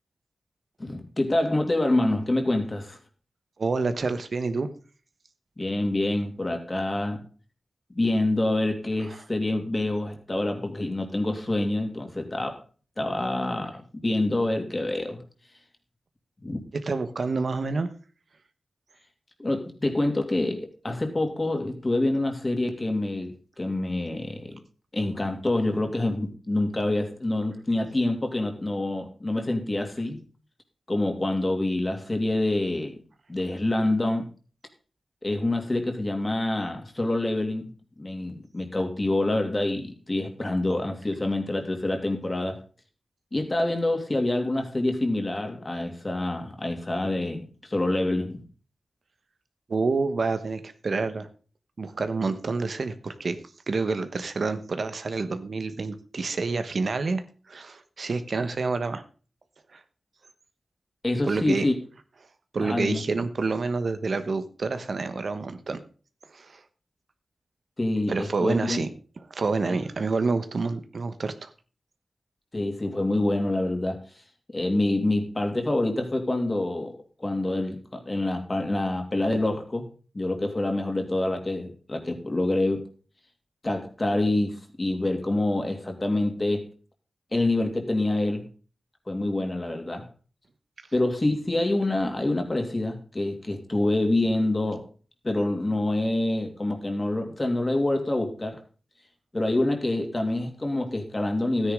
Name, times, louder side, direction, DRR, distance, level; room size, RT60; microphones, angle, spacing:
voice 1, 0.8-3.0 5.6-7.2 7.9-12.6 13.0-15.2 16.4-16.6 19.4-24.6 24.9-30.2 30.9-32.9 33.3-34.3 35.2-37.7 38.0-42.6 43.3-48.4 61.0-61.7 62.6-63.0 67.8-68.8 69.7-69.8 72.5-74.0 74.5-79.9 80.1-82.8 83.6-86.7 87.3-88.5 89.1-90.1 90.9-94.8 95.2-98.6 99.3-101.7, left 2 dB, 30° left, 5 dB, 2.6 m, -26 dB
voice 2, 3.6-4.7 9.1-9.2 16.8-17.9 49.7-51.3 51.8-53.4 53.7-59.0 59.7-59.8 61.3-61.6 62.5-65.8 66.3-66.6 68.1-68.9 69.2-71.5, right 4 dB, 65° right, 10 dB, 1.2 m, -28 dB
13.5 x 9.8 x 3.8 m, 0.38 s
wide cardioid pair, 75°, 0 cm